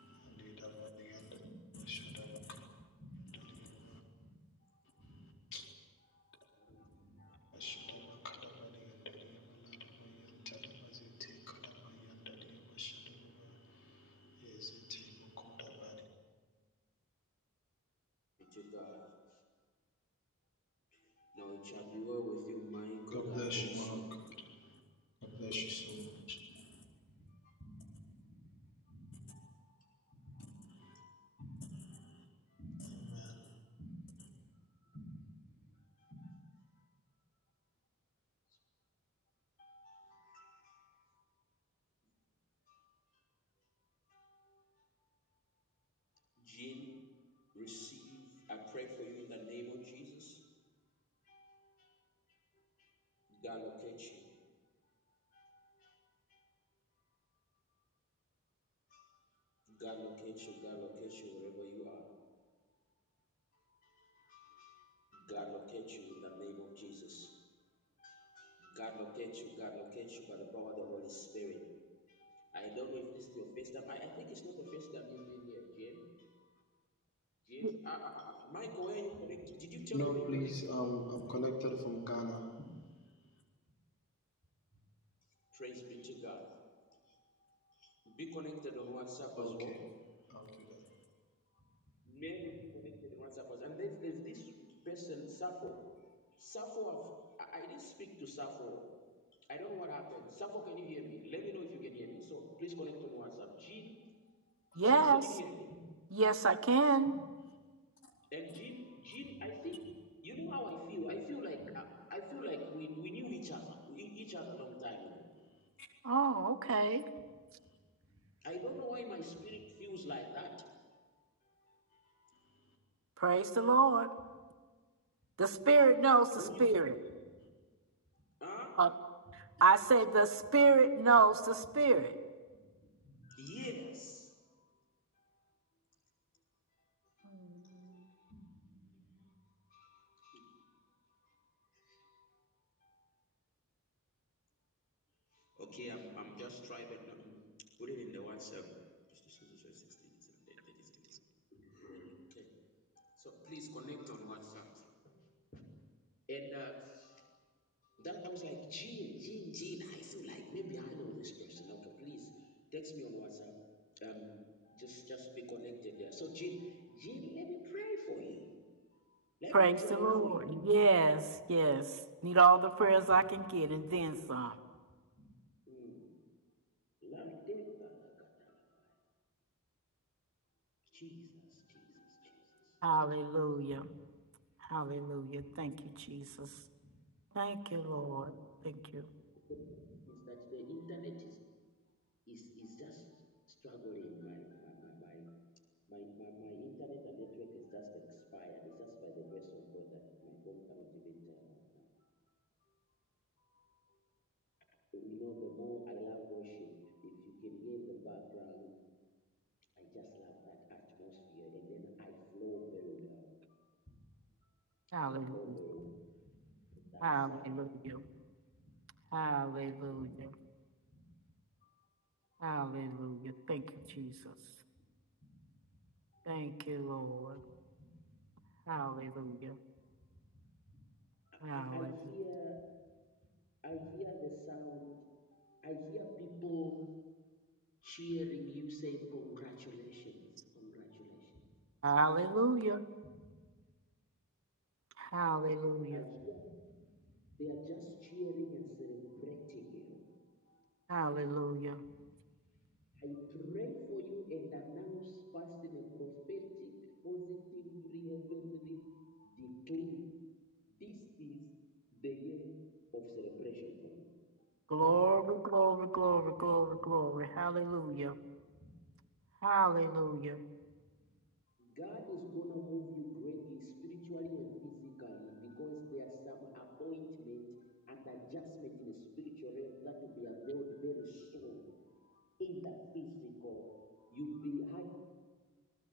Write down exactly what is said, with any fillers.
di dalam yang sudah to God. Now it shall be well with you, Michael. God bless you, Mark. God bless you so much. Jean, receive. I pray for you in the name of Jesus. God locate you. God locate you. God locate you wherever you are. God locate you in the name of Jesus. God locate you. God locate you by the power of the Holy Spirit. I don't know if this is your first time. I, I think it's not the first time you've been here, Jim. Jim, uh, uh, Michael, where are you connected? Did you tell no, me? No, please. Um, I'm connected from Ghana. Praise be to God. Be connected on WhatsApp as okay. well. Okay. Maybe be connected on WhatsApp as well. And there's, there's this person, Safo. Safo, I, I didn't speak to Safo. I don't know what happened. Safo, can you hear me? Let me know if you can hear me. So please connect on WhatsApp. Jean? Yes. Can you hear me? Yes, I can. And Jean, Jean, I think, you know how I feel? I feel like I feel like we, we knew each other. We each other a long time ago. Oh, okay. I don't know why my spirit feels like that. Praise the Lord. The Spirit knows the Spirit. Huh? Uh, I say the Spirit knows the Spirit. Yes. Okay, I'm, I'm just trying to put it in the WhatsApp. Okay, so please connect on WhatsApp. And uh, that I was like, Jean, Jean, Jean, I feel like maybe I know this person. Okay, please text me on WhatsApp. Um, just just be connected there. So Jean, Jean, let me pray for you. Let Praise the Lord. Yes, yes. Need all the prayers I can get and then some. Jesus, Jesus, Jesus. Hallelujah. Hallelujah. Thank you, Jesus. Thank you, Lord. Thank you. Is that the internet is is, is just struggling. My my, my my my my internet and network is just expired. It's just by the grace of God that my phone cannot even turn on. You know, the more I love worship, if you can hear the background, I just love that atmosphere, and then I flow very well. Hallelujah. Hallelujah. Hallelujah. Hallelujah. Thank you, Jesus. Thank you, Lord. Hallelujah. Hallelujah. I hear, I hear the sound. I hear people cheering you, say congratulations, congratulations. Hallelujah. Hallelujah. They are just cheering and celebrating you. Hallelujah. I pray for you and announce fast in a prophetic, positively, heavenly decree. This is the year of celebration for you. Glory, glory, glory, glory, glory. Hallelujah. Hallelujah. God is going to move you greatly, spiritually and physically, because there are some appointment and adjustment in the spiritual realm that will be availed very soon. In the physical, you'll be had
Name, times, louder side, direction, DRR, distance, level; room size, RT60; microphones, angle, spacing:
voice 1, 0.0-1.4 1.7-2.7 3.3-4.0 5.1-5.7 7.5-16.0 23.1-24.8 25.2-26.8 30.4-30.9 32.0-32.2 32.8-33.6 79.9-82.5 89.4-89.8 90.3-90.8, left 1 dB, 60° left, 1 dB, 4.6 m, -44 dB
voice 2, 3.0-3.6 4.2-4.3 5.0-5.2 6.1-6.2 6.6-8.2 18.4-19.4 20.9-24.0 27.2-28.4 28.9-29.6 30.1-31.6 32.6-32.8 33.8-33.9 34.4-34.5 34.9-35.2 36.0-36.7 39.6-41.2 42.7-42.8 44.1-44.6 46.4-46.9 47.5-50.4 51.3-51.9 52.8-52.9 53.3-54.3 55.3-56.0 56.3-56.4 58.9-59.1 59.7-62.1 63.5-67.4 68.0-71.7 72.1-76.4 77.5-80.9 85.5-86.5 87.1-87.2 87.8-89.8 91.5-91.6 92.0-98.9 99.5-104.0 104.7-105.8 108.3-109.9 110.2-115.3 118.1-120.5 120.9-121.1 121.7-122.2 126.3-126.6 127.3-127.4 128.4-128.7 129.4-129.6 133.0-134.6 137.2-137.4 137.6-139.3 139.7-141.4 141.8-142.2 142.8-142.9 145.3-147.4 147.8-148.7 149.1-150.2 150.5-151.2 151.5-152.5 153.0-155.2 155.5-155.6 156.3-157.3 158.0-163.7 164.0-164.3 164.7-168.5 168.9-169.0 169.4-170.5 174.5-174.6 175.7-176.1 177.0-178.6 180.9-182.8 183.7-183.8 185.1-185.5 185.8-185.9 186.4-186.5 187.7-188.3 188.8-191.4 192.3-193.2 193.6-195.3 195.9-201.9 203.4-203.7 204.9-208.8 209.8-213.3 215.0-215.9 216.7-218.0 218.6-218.7 219.6-220.1 220.9-221.0 221.6-221.7 222.3-222.4 223.1-223.5 226.1-226.3 226.7-226.9 227.1-227.4 227.8-227.9 228.3-228.4 230.7-230.8 231.3-232.6 233.6-236.8 237.8-240.3 240.5-241.3 243.2-243.3 245.8-246.4 246.7-250.0 250.5-250.6 251.9-252.0 252.9-256.8 257.0-260.0 260.8-261.4 261.9-262.5 262.9-264.1 264.8-264.9 266.0-266.1 266.7-266.8 268.3-268.4 271.6-277.5 277.9-282.1 282.4-284.8, left 1 dB, 40° left, 0 dB, 5.4 m, -47 dB
voice 3, 104.8-105.2 106.1-107.1 116.0-117.0 123.2-124.1 125.4-126.3 126.6-127.0 128.8-128.9 129.6-132.1 137.2-138.1 169.5-171.9 172.2-174.6 182.8-183.8 184.7-185.7 186.1-186.5 187.3-188.3 188.6-189.1 214.9-215.3 217.0-218.0 219.1-220.3 222.4-223.6 224.0-224.3 226.3-227.4 228.7-229.6 231.4-231.9 241.8-242.8 245.0-246.0 250.9-251.8 264.7-268.1 269.4-270.4, right 4 dB, 65° right, 10 dB, 1.2 m, -30 dB
29.0 x 19.5 x 8.5 m, 1.4 s
head